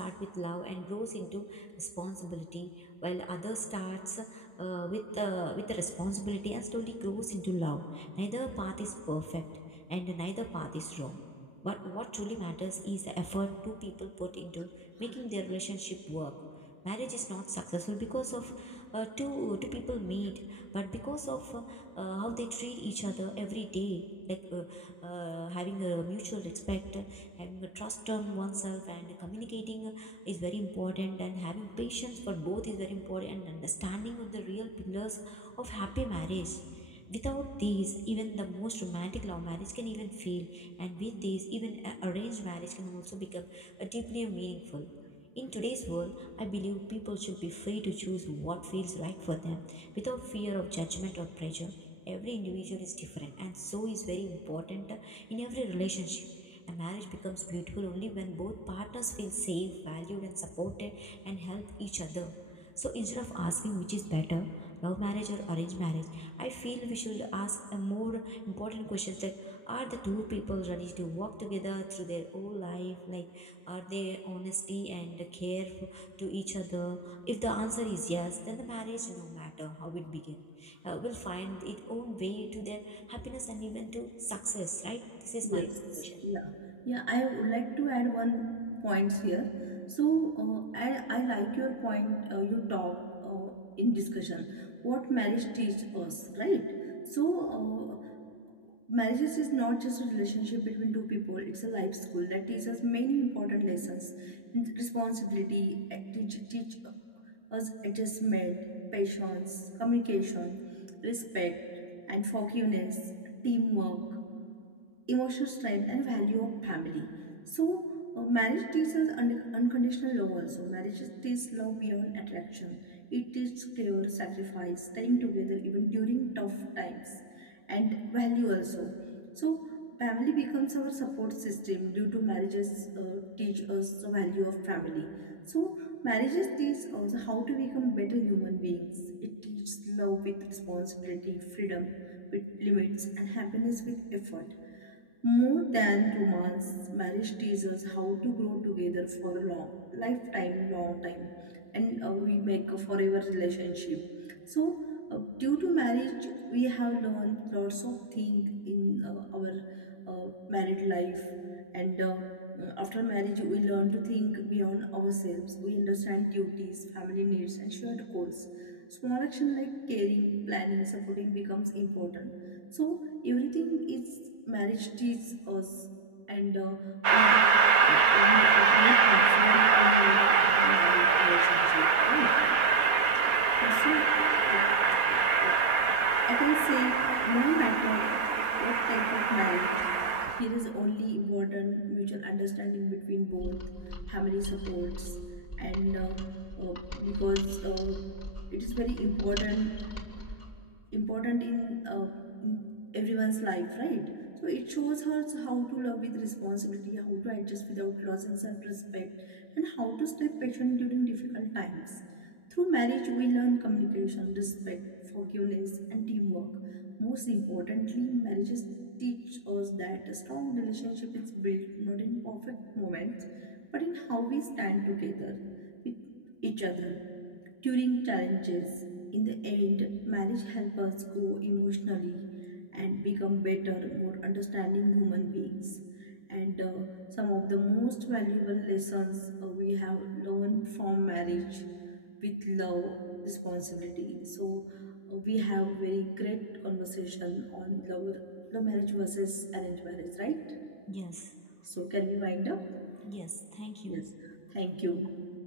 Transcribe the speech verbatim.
start with love and grows into responsibility, while others starts uh, with uh, with the responsibility and slowly grows into love. Neither path is perfect and neither path is wrong, but what truly matters is the effort two people put into making their relationship work. Marriage is not successful because of uh, two two people meet, but because of uh, uh, how they treat each other every day, like uh, uh, having a mutual respect, having a trust on oneself, and communicating uh, is very important, and having patience for both is very important, and understanding of the real pillars of happy marriage. Without these, even the most romantic love marriage can even fail, and with these, even a- arranged marriage can also become uh, deeply meaningful. In today's world, I believe people should be free to choose what feels right for them without fear of judgment or pressure. Every individual is different, and so is very important in every relationship. A marriage becomes beautiful only when both partners feel safe, valued, and supported and help each other. So instead of asking which is better, love marriage or arranged marriage, I feel we should ask a more important questions like, are the two people ready to walk together through their whole life? Like, are they honesty and care f- to each other? If the answer is yes, then the marriage, no matter how it begin, uh, will find its own way to their happiness and even to success. Right? This is my Yes, conclusion. yeah, yeah. I would like to add one points here. So uh, I I like your point. Uh, you talk uh, in discussion what marriage teach us, right? So uh, marriages is not just a relationship between two people; it's a life school that teaches many important lessons. Responsibility, uh, teach teach us adjustment, patience, communication, respect, and forgiveness, teamwork, emotional strength and value of family. So uh, marriage teaches un- unconditional love also. Marriage teaches love beyond attraction. It teaches care, sacrifice, staying together even during tough times, and value also. So family becomes our support system due to marriages uh, teach us the value of family. So marriages teach us how to become better human beings. It teaches love with responsibility, freedom with limits, and happiness with effort. More than romance, marriage teaches us how to grow together for a long lifetime, long time, and uh, we make a forever relationship. So, uh, due to marriage, we have learned lots of things in uh, our uh, married life, and uh, after marriage, we learn to think beyond ourselves. We understand duties, family needs, and shared goals. Small action like caring, planning, supporting becomes important. So everything is marriage teaches us, and uh, we we we have fun in our married relationship, right? So uh, uh, I can say no matter what type of marriage, here is only important mutual understanding between both family supports, and uh, uh, because uh, it is very important important in, uh, in everyone's life, right? So it shows us how to love with responsibility, how to adjust without losing self-respect, and how to stay patient during difficult times. Through marriage, we learn communication, respect, forgiveness, and teamwork. Most importantly, marriages teach us that a strong relationship is built not in perfect moments, but in how we stand together with each other during challenges. In the end, marriage helps us grow emotionally and become better, more understanding human beings. And uh, some of the most valuable lessons uh, we have learned from marriage with love, responsibility. So uh, we have very great conversation on love, love marriage versus arranged marriage, right? Yes. So can we wind up? Yes. Thank you. Yes. Thank you.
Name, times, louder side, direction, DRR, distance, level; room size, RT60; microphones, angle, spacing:
voice 1, 0.0-9.4 9.7-11.2 11.6-16.4 16.8-24.0 24.3-44.9 45.4-51.7 52.1-85.7 86.1-86.2 250.9-251.3 253.0-254.0, right 1 dB, 5° left, 4 dB, 1.3 m, -37 dB
voice 2, 86.2-98.1 98.9-106.8 107.5-108.6 108.9-110.6 111.0-111.6 112.1-113.0 113.4-114.2 115.1-117.1 117.5-117.9 118.1-122.8 123.1-127.0 127.4-128.9 129.4-129.6 130.0-135.1 135.5-138.9 139.2-144.5 144.8-144.9 145.2-151.3 151.6-154.0 154.5-154.8 155.1-159.6 160.1-161.3 161.7-162.3 162.5-168.7 169.0-172.3 172.7-174.1 174.5-175.8 176.3-182.4 183.6-184.1 184.5-184.8 185.1-188.3 188.6-189.9 190.4-193.7 194.1-195.1 195.6-196.3 196.6-198.1 198.5-199.8 200.9-211.8 212.6-214.8 215.1-218.7 219.0-223.2 223.7-225.4 225.8-226.0 226.4-227.0 227.6-228.9 229.1-232.2 232.7-236.9 237.2-241.6 242.2-244.8 245.1-248.2 248.5-250.4 251.6-252.7 253.9-255.3, right 1 dB, 45° right, 5 dB, 1.5 m, -32 dB
Train, 177.0-190.4, right 6 dB, 85° right, 1.6 m, -24 dB
Mechanisms, 193.3-200.5, left 1 dB, 30° left, 2.4 m, -41 dB
29.5 x 27.0 x 6.9 m, 2.3 s
omnidirectional pair, 1.5 m